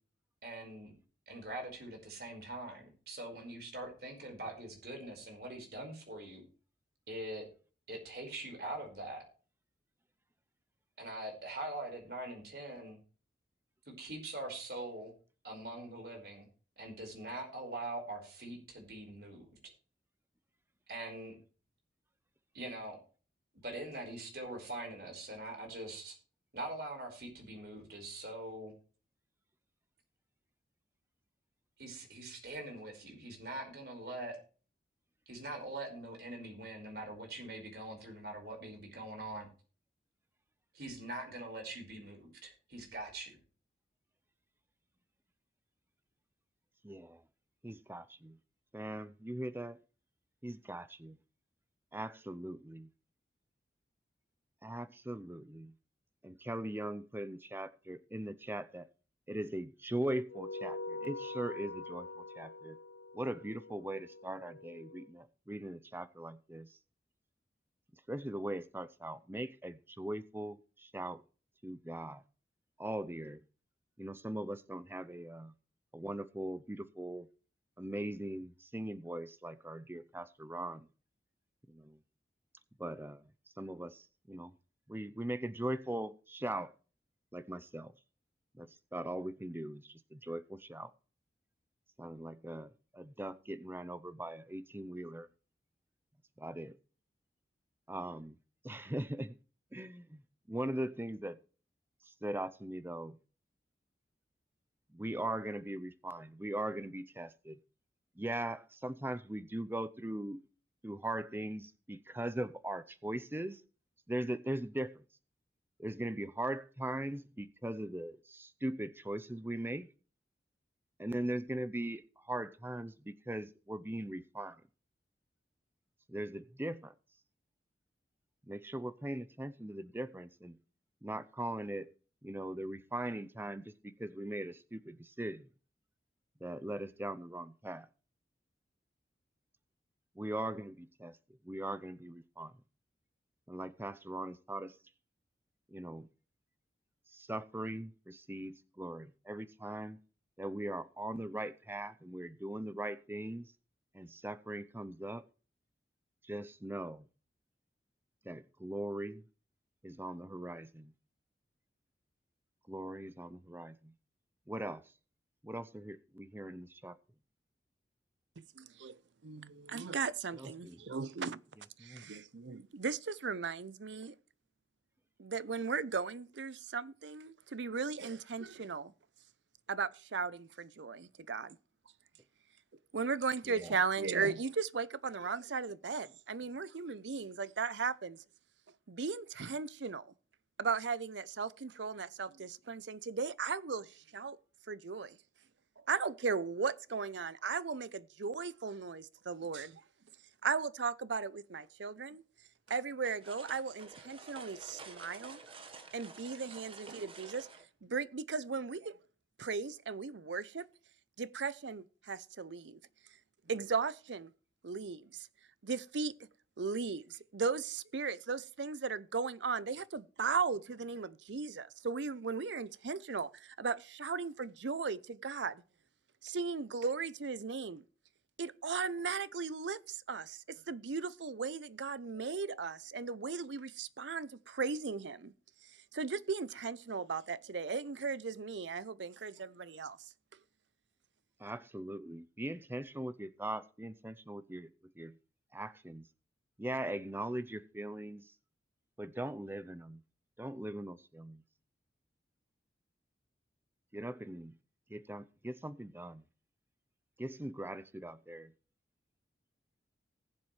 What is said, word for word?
and and gratitude at the same time. So when you start thinking about his goodness and what he's done for you, it it takes you out of that. And I highlighted nine and ten, who keeps our soul among the living and does not allow our feet to be moved. And, you know, but in that, he's still refining us. And I, I just, not allowing our feet to be moved is so, he's, he's standing with you. He's not going to let, he's not letting the enemy win, no matter what you may be going through, no matter what may be going on. He's not going to let you be moved. He's got you. Yeah, he's got you. Fam, you hear that? He's got you. Absolutely. Absolutely. And Kelly Young put in the chapter in the chat that it is a joyful chapter. It sure is a joyful chapter. What a beautiful way to start our day, reading a, reading a chapter like this. Especially the way it starts out. Make a joyful shout to God, all the earth. You know, some of us don't have a uh, a wonderful, beautiful, amazing singing voice like our dear Pastor Ron. You know, but uh, some of us, you know, we we make a joyful shout like myself. That's about all we can do is just a joyful shout. Sounded like a, a duck getting ran over by an eighteen-wheeler. That's about it. Um, one of the things that stood out to me, though, we are going to be refined. We are going to be tested. Yeah, sometimes we do go through through hard things because of our choices. There's a there's a difference. There's going to be hard times because of the stupid choices we make, and then there's going to be hard times because we're being refined. So there's a difference. Make sure we're paying attention to the difference and not calling it, you know, the refining time just because we made a stupid decision that led us down the wrong path. We are going to be tested. We are going to be refined. And like Pastor Ron has taught us, you know, suffering precedes glory. Every time that we are on the right path and we're doing the right things and suffering comes up, just know that glory is on the horizon. Glory is on the horizon. What else? What else are we hearing in this chapter? I've got something. Yes, ma'am. Yes, ma'am. This just reminds me that when we're going through something, to be really intentional about shouting for joy to God. When we're going through a challenge, or you just wake up on the wrong side of the bed. I mean, we're human beings. Like, that happens. Be intentional about having that self-control and that self-discipline, saying, today I will shout for joy. I don't care what's going on. I will make a joyful noise to the Lord. I will talk about it with my children. Everywhere I go, I will intentionally smile and be the hands and feet of Jesus. Because when we praise and we worship, depression has to leave. Exhaustion leaves. Defeat leaves. Those spirits, those things that are going on, they have to bow to the name of Jesus. So we, when we are intentional about shouting for joy to God, singing glory to his name, it automatically lifts us. It's the beautiful way that God made us and the way that we respond to praising him. So just be intentional about that today. It encourages me. I hope it encourages everybody else. Absolutely. Be intentional with your thoughts. Be intentional with your with your actions. Yeah, acknowledge your feelings, but don't live in them. Don't live in those feelings. Get up and get down. Get something done. Get some gratitude out there.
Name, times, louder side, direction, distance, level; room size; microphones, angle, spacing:
voice 1, 0.4-0.9 1.3-6.4 7.1-7.5 7.9-9.2 11.0-13.0 14.0-15.1 15.4-16.5 16.8-19.6 20.9-21.3 22.5-23.0 23.6-26.1 26.5-28.7 31.8-34.4 35.3-39.5 40.7-43.3, right 2 dB, 60° right, 5.1 m, -43 dB
voice 2, 46.8-47.2 47.6-48.4 48.7-49.8 50.4-51.2 51.9-52.9 54.6-55.7 56.2-58.9 59.3-62.8 63.1-66.8 68.1-71.2 71.6-72.2 72.8-73.4 74.0-75.5 75.9-77.3 77.8-80.9 81.7-82.0 82.8-83.3 83.6-84.5 84.9-86.7 87.3-87.9 88.5-90.9 92.0-95.3 96.4-96.8 97.9-98.3 98.6-99.3 99.7-101.4 102.0-103.2 104.9-107.6 108.2-110.4 110.8-113.6 114.1-115.0 115.8-119.9 121.0-124.6 126.1-126.9 128.5-130.6 131.0-131.9 132.2-135.5 136.4-137.9 140.2-141.2 141.4-142.5 143.5-144.8 145.7-146.1 147.1-150.0 150.4-153.5 153.9-155.2 156.2-157.0 158.2-159.2 159.8-160.9 162.7-163.9 164.5-164.9 165.4-167.0 170.4-170.8 171.8-172.1 183.5-183.8 241.4-245.2 245.5-246.1 246.6-248.3 249.0-250.0 250.4-251.4 253.9-254.6 254.9-256.2 257.2-258.5, right 1 dB, 10° right, 0.6 m, -40 dB
sound 1, 60.3-65.1, left 3 dB, 90° left, 0.7 m, -44 dB
voice 3, 168.4-168.9 169.2-171.4 171.8-174.1 175.2-178.9 179.7-181.6 182.9-188.2 188.9-190.1 190.6-194.4 194.7-195.2 195.8-199.8 200.4-202.2 202.7-205.4 205.9-207.5 207.8-209.0 209.4-210.7 211.2-212.8 213.5-214.3 214.6-215.3 215.6-216.1 216.6-225.6 226.2-227.8 228.4-235.3 235.9-240.0, right 5 dB, 85° right, 0.6 m, -37 dB
sound 2, 202.7-207.6, right 4 dB, 30° right, 1.3 m, -51 dB
19.5 x 7.5 x 3.2 m
head